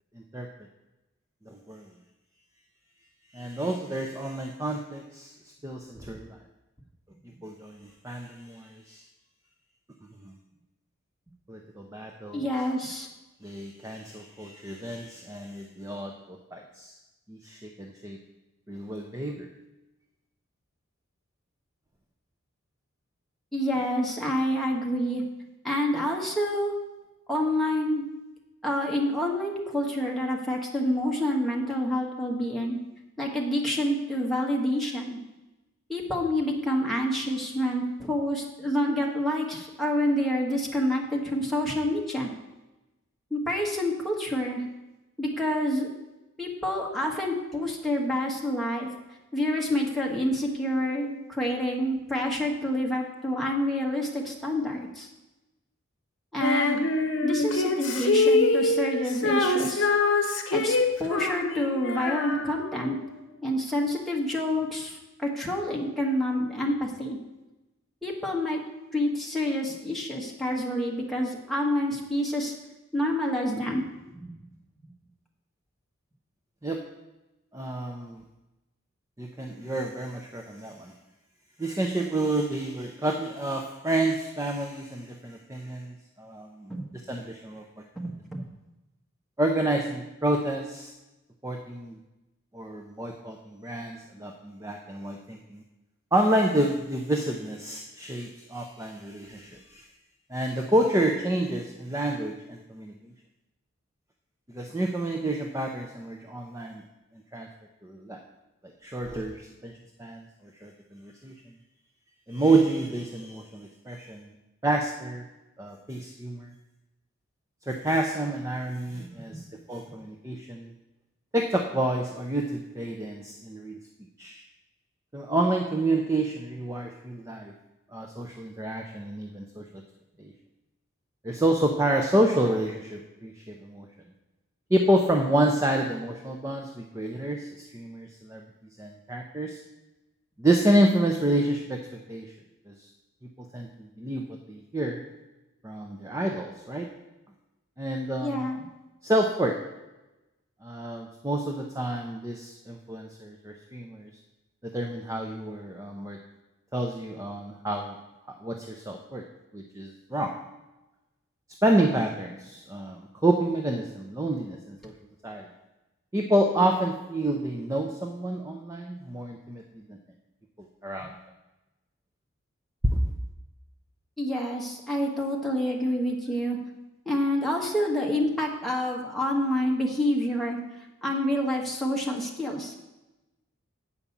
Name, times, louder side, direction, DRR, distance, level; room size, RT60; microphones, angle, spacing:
voice 1, 1.5-1.8 3.3-5.3 5.6-6.4 7.4-9.0 10.2-10.3 11.5-12.5 13.4-16.9 17.3-18.2 18.7-19.5 76.6-76.8 77.5-78.2 79.2-80.9 81.6-86.7 87.1-87.6 88.0-88.1 89.4-90.9 91.4-91.9 92.5-95.6 96.1-99.8 100.3-102.9 104.5-106.8 107.3-107.5 107.8-108.2 108.8-109.7 110.0-110.2 110.6-111.3 112.3-114.3 114.6-115.3 115.6-116.5 117.7-119.4 119.7-120.7 121.3-123.8 124.2-124.4 125.1-127.5 127.9-129.6 130.2-130.3 131.2-133.9 134.7-138.4 138.8-139.6 140.4-142.3 142.7-142.8 143.4-145.0 145.6-146.9 147.8-148.5 149.0-149.6 150.6-154.1 154.6-156.2 156.7-158.0 158.4-159.2 159.5-160.3 161.6-164.9 165.2-165.5 166.1-170.0 170.8-171.1 172.8-173.0, right 1 dB, 15° right, 2 dB, 0.6 m, -28 dB
voice 2, 12.3-13.1 23.5-25.2 25.6-26.7 27.3-28.1 28.6-32.8 33.2-35.2 35.9-42.3 43.3-44.7 45.2-45.9 46.4-48.9 49.3-55.1 56.3-56.8 57.2-59.9 60.5-63.0 63.4-67.2 68.0-68.6 68.9-72.5 72.9-73.8 74.2-74.3 86.7-86.9 88.0-88.4 119.0-119.4 148.2-148.6 174.2-176.6 177.0-180.6 181.0-182.7, left 1 dB, ahead, -2 dB, 1.3 m, -28 dB
Female singing, 56.4-62.9, left 3 dB, 60° left, 0.9 m, -25 dB
8.4 x 5.3 x 7.0 m, 1.0 s
head